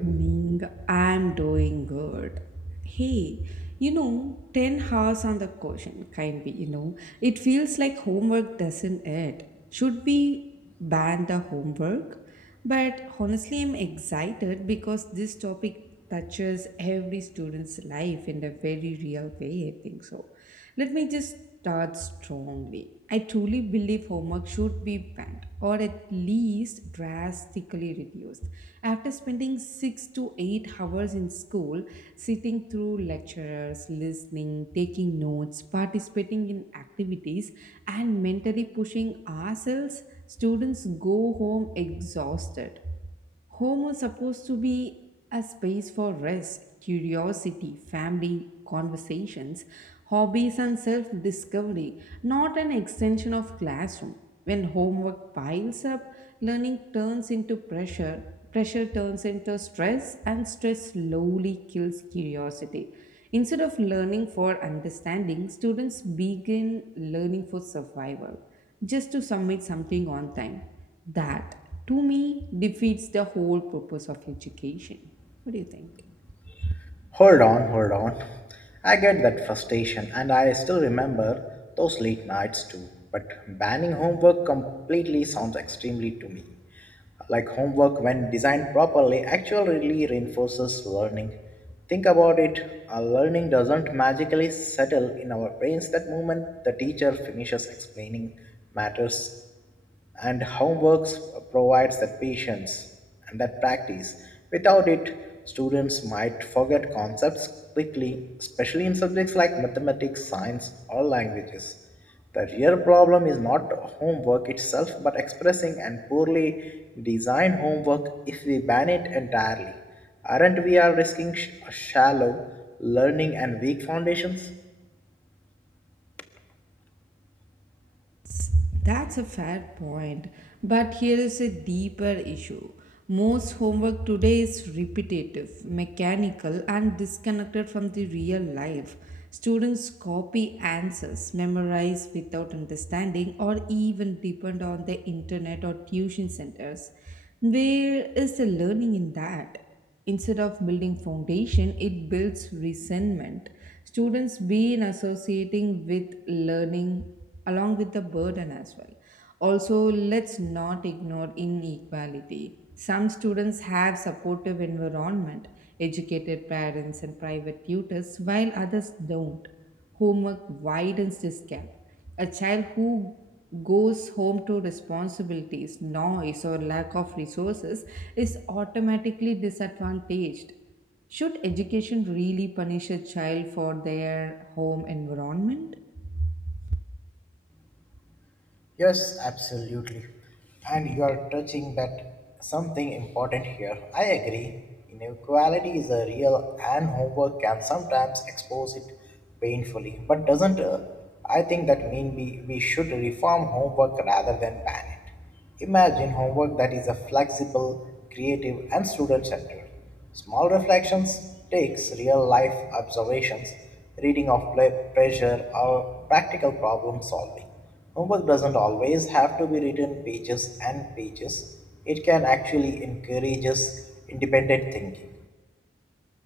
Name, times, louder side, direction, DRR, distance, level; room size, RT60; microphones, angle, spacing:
voice 1, 0.0-2.3 2.9-9.3 9.7-10.4 10.8-12.0 12.3-15.7 16.1-21.3 21.6-40.0 40.4-42.7 43.5-44.9 45.3-46.6 46.8-54.1 54.5-56.1 56.4-58.2 58.5-62.9 63.3-68.4 68.8-70.6 71.1-71.4 71.9-74.9 75.5-75.9 76.6-76.7 128.3-146.8 147.1-149.5 150.1-157.0 157.5-162.5 162.8-165.4 165.8-169.4 170.0-171.7 172.2-173.1 173.5-180.4 181.1-185.7, right 2 dB, 45° right, 10 dB, 0.7 m, -28 dB
voice 2, 77.1-78.1 78.8-81.4 81.8-82.9 83.1-83.2 83.5-86.4 87.3-91.3 91.9-97.7 98.0-98.3 98.7-99.3 100.2-102.8 103.3-104.1 104.5-105.0 105.5-107.5 107.8-108.2 108.6-111.7 112.3-119.7 120.2-122.4 122.8-124.5 188.8-190.0 190.6-191.9 192.4-194.5 195.0-198.1 198.5-198.7 199.4-200.8 201.3-204.9 205.6-207.8 208.1-209.6 210.3-211.2 211.5-213.5 214.0-217.3 218.0-221.4 221.9-223.7 224.1-224.9, equal, 10° left, 6 dB, 1.4 m, -24 dB
26.0 x 19.5 x 7.1 m, 1.2 s
head